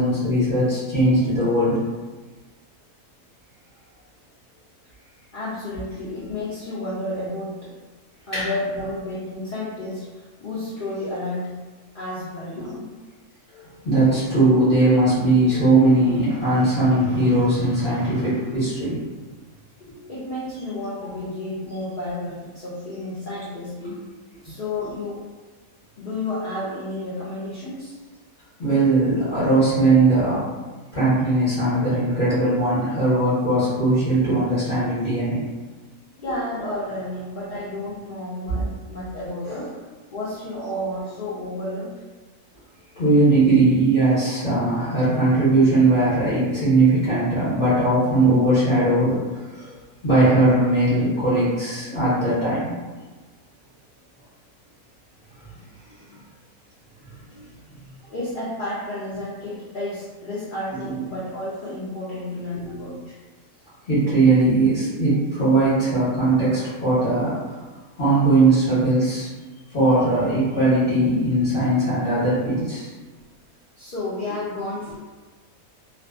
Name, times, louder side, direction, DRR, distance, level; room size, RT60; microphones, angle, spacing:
voice 1, 0.0-1.8 8.3-8.5 13.8-19.0 23.8-23.9 28.6-30.4 30.9-35.4 38.5-38.6 39.4-39.5 43.0-49.2 49.5-49.7 50.0-52.7 60.8-61.0 63.9-67.4 68.0-69.3 69.7-72.9, right 2 dB, 45° left, -14 dB, 1.0 m, -19 dB
voice 2, 5.3-7.7 8.3-11.5 11.9-12.9 19.8-23.7 24.4-25.2 26.0-28.0 36.2-39.7 40.1-41.9 51.9-52.0 58.0-63.2 73.8-75.0, left 1 dB, 80° left, -8 dB, 0.4 m, -31 dB
2.5 x 2.2 x 2.3 m, 1.3 s
omnidirectional pair, 1.6 m